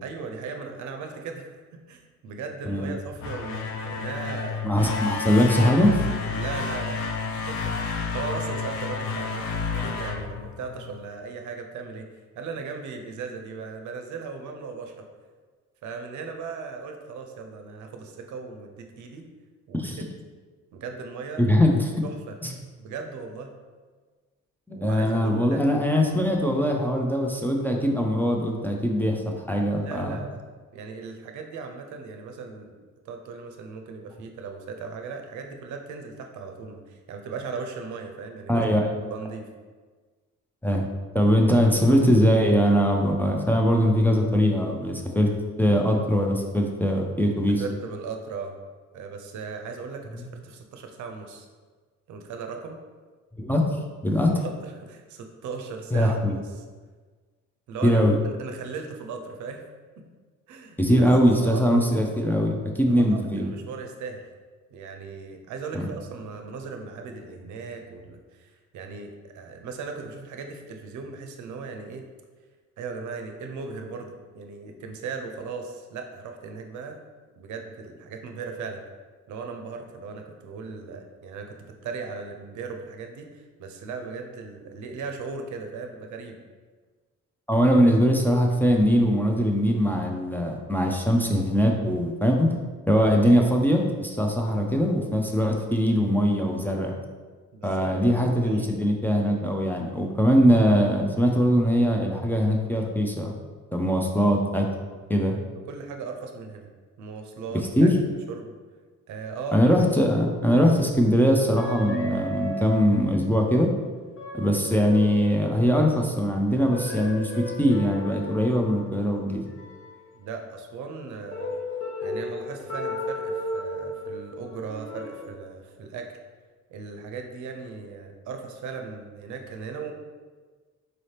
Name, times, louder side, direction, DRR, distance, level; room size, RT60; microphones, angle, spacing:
voice 1, 0.0-4.7 6.3-7.0 7.5-15.1 15.8-19.3 19.7-20.1 20.7-21.5 22.0-22.4 22.8-23.5 24.7-26.1 26.9-27.1 29.8-30.4 30.7-32.8 33.0-38.7 38.9-39.5 47.5-48.5 48.9-51.5 52.1-52.8 54.2-56.6 57.7-59.6 60.5-61.1 61.4-61.8 62.9-64.2 64.7-72.0 72.8-77.1 77.4-78.8 79.3-86.4 97.5-98.0 98.4-98.8 105.7-106.7 107.0-108.5 109.1-109.6 120.1-121.6 122.0-126.2 126.7-129.9, right 5 dB, 70° right, 4 dB, 0.6 m, -37 dB
sound 1, 3.1-11.1, left 5 dB, 75° left, 0.5 m, -30 dB
voice 2, 4.6-6.0 19.7-20.0 21.4-21.9 22.4-22.5 24.7-30.2 38.5-38.9 40.6-40.9 41.1-45.3 45.6-47.6 53.4-53.6 54.0-54.3 55.9-56.3 57.8-58.2 60.8-63.5 65.7-65.9 87.5-92.5 92.9-96.9 97.6-103.3 103.7-104.7 105.1-105.4 107.8-107.9 109.5-113.7 114.3-119.5, equal, 5° left, 0 dB, 0.4 m, -21 dB
Lincoln Soundtrack, 111.6-113.6 114.2-115.9 116.5-120.0 121.3-125.3, left 1 dB, 45° left, 1.0 m, -35 dB
4.1 x 2.7 x 3.3 m, 1.4 s
cardioid pair, 90°, 30 cm